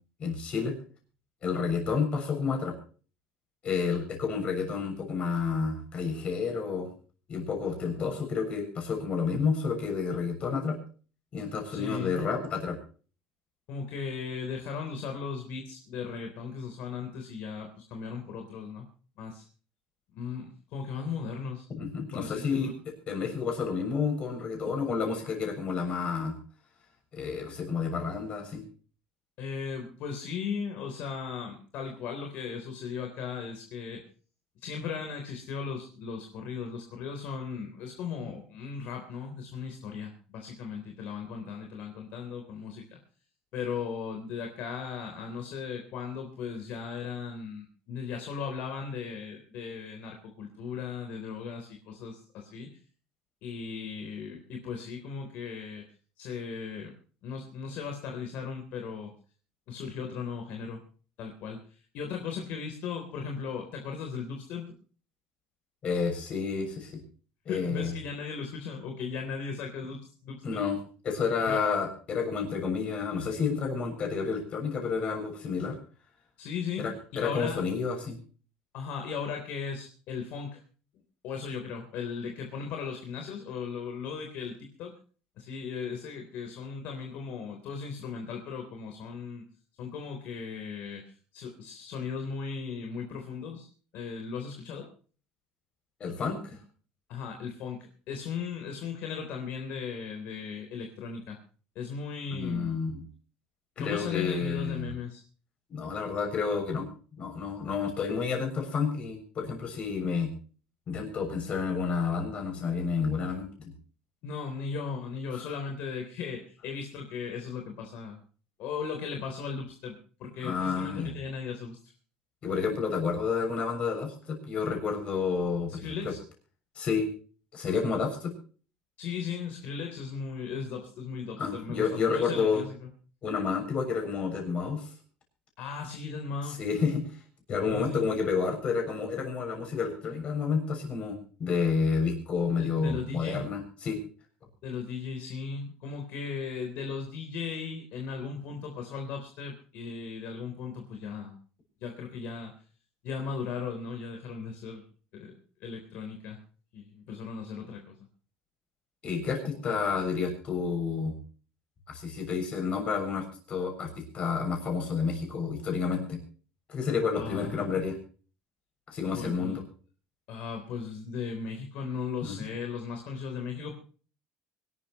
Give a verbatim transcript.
En Chile, el reggaetón pasó como a trap. El- es como un reggaetón un poco más callejero y un poco ostentoso. Creo que pasó como lo mismo, solo que de reggaetón a trap. Y en Estados Unidos de Sí, rap a trap. como que dejaron de usar los beats de reggaetón que se usaban antes y ya pues cambiaron por otros, ¿no? Más, mm, como que más modernos, Ujú. por No sé así decirlo. si en México pasa lo mismo con reggaetón o con la música que era como la más, eh, no sé, como de parranda, así. Eh, pues sí, o sea, tal cual lo que sucedió acá es que siempre han existido los, los corridos. Los corridos son, es como un rap, ¿no? Es una historia, básicamente, y te la van contando y te la van contando con música. Pero de acá a no sé cuándo, pues ya eran, ya solo hablaban de, de narcocultura, de drogas y cosas así. Y, y pues sí, como que se, no, no se bastardizaron, pero surgió otro nuevo género, tal cual. Y otra cosa que he visto, por ejemplo, ¿te acuerdas del dubstep? Eh, sí, sí, sí. ¿Ves Eh, que ya nadie lo escucha o que ya nadie saca dubs- dubstep? no, eso Yo, era, era como entre comillas, no sé si entra como en categoría electrónica, pero era algo similar. sí, sí. Era, Y era como ahora, sonido así. ajá, y ahora qué es el funk, o eso yo creo, el de que ponen para los gimnasios, o lo, lo de que el TikTok, así, eh, ese que son también como, todo es instrumental, pero como son, son como que so- sonidos muy, muy profundos. Eh, ¿lo has escuchado? El funk. Ajá, el funk. Es un, es un género también de, de electrónica. Es muy... mm, Luego creo salen en videos de que memes. no, la verdad creo que no. No, no, no estoy muy atento al funk y, por ejemplo, si me intento pensar en alguna banda, no se me viene ninguna a la mente. No, ni yo, ni yo. Solamente de que he visto que eso es lo que pasa. O lo que le pasó al dubstep. Porque Ah, tristemente ya. ahorita ya nadie hace dubstep. Y por ejemplo, ¿te acuerdas de alguna banda de dubstep? Yo recuerdo, por ejemplo, ¿Skrillex? sí, sería como dubstep. Sí, sí, Skrillex es muy, es dubstep, es muy Ah, dubstep. Me yo, gusta. yo Por eso lo recuerdo clásico. una más antigua que era como deadmau five. Ah, sí, Sí, dead mouse. en algún Sí, momento sí. como que pegó harto, era como, era como la música electrónica en un momento, así como de disco De, de medio los D J. moderna. Sí, De los D J, sí. Como que de los D J en algún punto pasó al dubstep y de algún punto pues ya, ya creo que ya, ya maduraron, ¿no? Ya dejaron de hacer eh, electrónica y empezaron a hacer otra cosa. ¿y qué artista dirías tú, así si te dicen nombra algún artista, artista más famoso de México históricamente? ¿Qué sería pues los primeros que Ah, nombrarías? Así como hacia el uy, mundo. ah, pues de México no lo Mm. sé. Los más conocidos de México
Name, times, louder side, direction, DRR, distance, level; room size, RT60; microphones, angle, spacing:
voice 1, 0.2-0.7 1.4-2.7 3.6-6.9 7.3-10.8 11.3-12.8 21.7-26.3 27.1-28.6 65.8-67.0 67.4-67.9 70.4-70.8 71.0-75.8 76.8-78.2 96.0-96.6 102.3-103.0 103.8-104.9 105.7-106.9 107.2-110.3 110.9-113.7 115.3-115.4 120.4-121.1 122.4-126.1 126.7-127.1 127.5-128.3 131.4-132.6 133.2-134.9 136.6-137.0 137.5-144.0 159.0-161.2 161.9-166.2 166.7-168.0 168.9-169.6 172.2-172.4, left 5 dB, 35° left, 3 dB, 6.7 m, -30 dB
voice 2, 11.7-12.2 13.7-18.9 19.2-19.4 20.1-21.7 22.1-22.7 29.4-34.0 34.6-43.0 43.5-52.8 53.4-55.8 56.2-56.9 57.2-59.1 59.7-60.8 61.2-61.6 61.9-64.6 67.5-70.6 71.5-71.6 76.4-76.9 77.1-77.6 78.7-80.6 81.2-84.9 85.4-89.4 89.8-93.7 93.9-94.9 97.1-101.4 101.8-102.8 103.8-105.2 114.2-118.2 118.6-121.8 125.8-126.2 129.0-132.9 135.6-136.6 137.7-138.1 142.6-143.5 144.6-151.4 151.8-152.6 153.0-154.8 155.1-155.3 155.6-156.4 156.7-158.0 167.1-167.7 169.1-169.6 170.3-173.7, left 6 dB, 65° left, 3 dB, 3.6 m, -37 dB
24.5 x 12.5 x 3.1 m, 0.39 s
cardioid pair, 140°, 3 cm